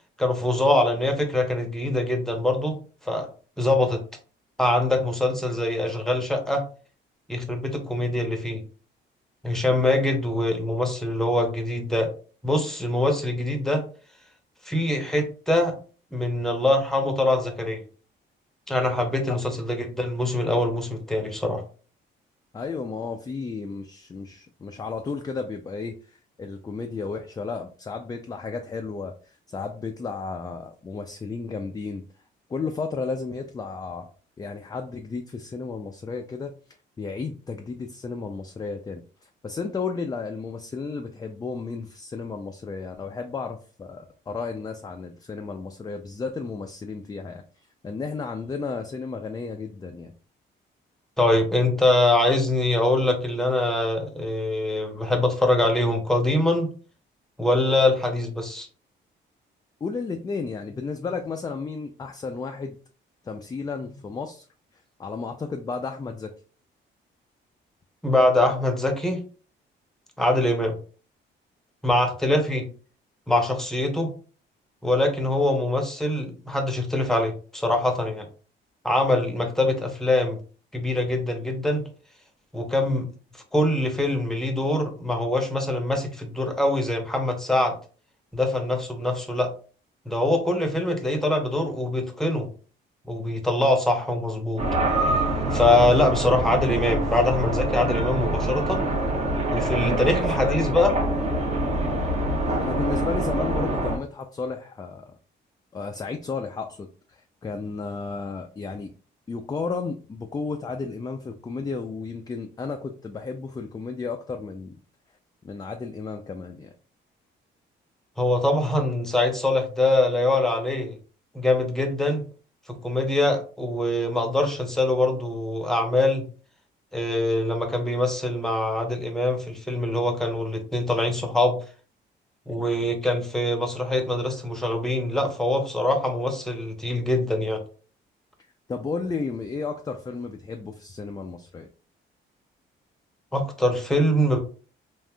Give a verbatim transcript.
كانوا فظاع لان هي فكره كانت جديده جدا برضو فظبطت. عندك مسلسل زي اشغال شقه، يخرب بيت الكوميديا اللي فيه. هشام ماجد والممثل اللي هو الجديد ده، بص الممثل الجديد ده في حته من الله يرحمه طلعت زكريا. انا حبيت المسلسل ده جدا، الموسم الاول والموسم الثاني بصراحه. ايوه، ما هو في مش مش مش على طول كده بيبقى ايه الكوميديا وحشه، لا ساعات بيطلع حاجات حلوه، ساعات بيطلع ممثلين جامدين. كل فتره لازم يطلع يعني حد جديد في السينما المصريه كده، يعيد تجديد السينما المصريه تاني. بس انت قول لي الممثلين اللي بتحبهم مين في السينما المصريه؟ انا بحب اعرف اراء الناس عن السينما المصريه بالذات الممثلين فيها يعني، لان احنا عندنا سينما غنيه جدا يعني. طيب انت عايزني اقول لك اللي انا آه، بحب اتفرج عليهم قديما ولا الحديث بس؟ قول الاتنين يعني، بالنسبة لك مثلا مين أحسن واحد تمثيلا في مصر على ما أعتقد بعد أحمد زكي؟ بعد احمد زكي عادل امام، مع اختلافي مع شخصيته، ولكن هو ممثل محدش يختلف عليه بصراحة يعني. عمل مكتبة افلام كبيرة جدا جدا، وكان في كل فيلم ليه دور، ما هوش مثلا ماسك في الدور قوي زي محمد سعد دفن نفسه بنفسه، لا ده هو كل فيلم تلاقيه طالع بدور وبيتقنه وبيطلعه صح ومظبوط. فلا بصراحة عادل إمام بعد أحمد زكي، عادل إمام مباشرة. وفي التاريخ الحديث بقى، أنا بالنسبة لي زمان برضه كان مدحت صالح، آه، آه، سعيد صالح أقصد، كان آه، يعني يقارن بقوة عادل إمام في الكوميديا، ويمكن أنا كنت بحبه في الكوميديا أكتر من من عادل إمام كمان يعني. هو طبعا سعيد صالح ده لا يعلى عليه، جامد جدا في الكوميديا. وما اقدرش انسى له برضو اعمال، آه، لما كان بيمثل مع عادل امام في الفيلم اللي هو كانوا الاتنين طالعين صحاب، وكان في مسرحية مدرسة المشاغبين. لا فهو بصراحة ممثل تقيل جدا يعني. طب قول لي إيه أكتر فيلم بتحبه في السينما المصرية؟ اكتر فيلم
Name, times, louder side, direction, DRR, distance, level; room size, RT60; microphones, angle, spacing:
voice 1, 0.2-2.8 3.0-3.3 3.6-4.0 4.6-6.7 7.3-8.6 9.4-12.1 12.4-13.8 14.7-15.7 16.1-17.8 18.7-21.6 51.2-56.7 57.4-58.7 68.0-69.2 70.2-70.8 71.8-72.7 73.3-74.1 74.8-78.3 78.8-80.4 80.7-81.8 82.5-83.1 83.5-87.8 88.3-89.5 90.1-92.5 93.1-94.6 95.5-98.9 99.5-100.9 118.2-121.0 121.3-122.2 122.7-126.3 126.9-131.6 132.5-137.6 143.3-144.4, left 1 dB, ahead, 4 dB, 0.7 m, -23 dB
voice 2, 22.5-32.0 32.5-34.1 34.4-36.5 37.0-47.4 47.8-50.1 59.8-62.8 63.2-64.4 65.0-66.3 79.3-79.4 99.8-100.2 100.4-100.7 102.6-105.1 105.7-108.9 109.3-114.8 115.4-116.7 138.7-141.7, left 4 dB, 20° left, 4 dB, 0.3 m, -33 dB
sound 1, 94.6-104.0, right 1 dB, 35° right, 0.8 m, -25 dB
3.5 x 2.5 x 2.2 m, 0.38 s
cardioid pair, 90°, 20 cm